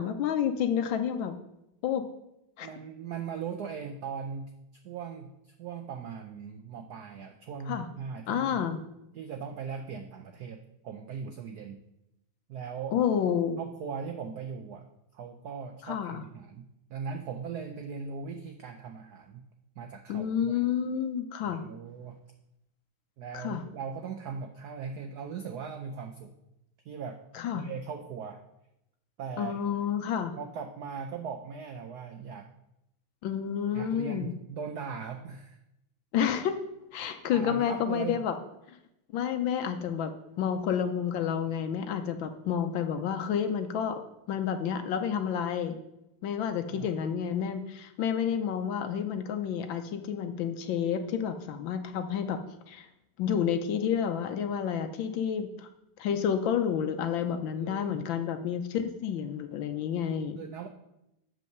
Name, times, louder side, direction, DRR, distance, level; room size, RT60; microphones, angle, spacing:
voice 1, 0.0-1.4 1.8-2.1 2.6-2.7 7.7-7.9 8.3-8.8 12.9-13.6 15.8-16.2 20.1-21.6 23.3-23.6 27.3-27.6 29.4-30.3 33.2-34.3 36.1-36.6 36.9-38.3 38.7-38.8 39.1-44.0 44.3-45.8 46.2-52.4 52.7-52.9 53.2-55.7 56.0-60.4, left 8 dB, 70° left, 8 dB, 1.3 m, -30 dB
voice 2, 2.6-4.5 4.8-8.7 9.1-11.8 12.5-13.0 13.6-14.9 15.1-19.4 19.8-20.5 21.4-22.2 23.2-26.3 26.9-27.2 27.5-28.4 29.2-29.5 30.4-32.5 33.7-35.6 37.3-38.2 46.7-46.9 57.5-58.0 60.4-60.7, right 6 dB, 90° right, 6 dB, 0.8 m, -39 dB
7.5 x 5.4 x 6.5 m, 0.86 s
omnidirectional pair, 2.4 m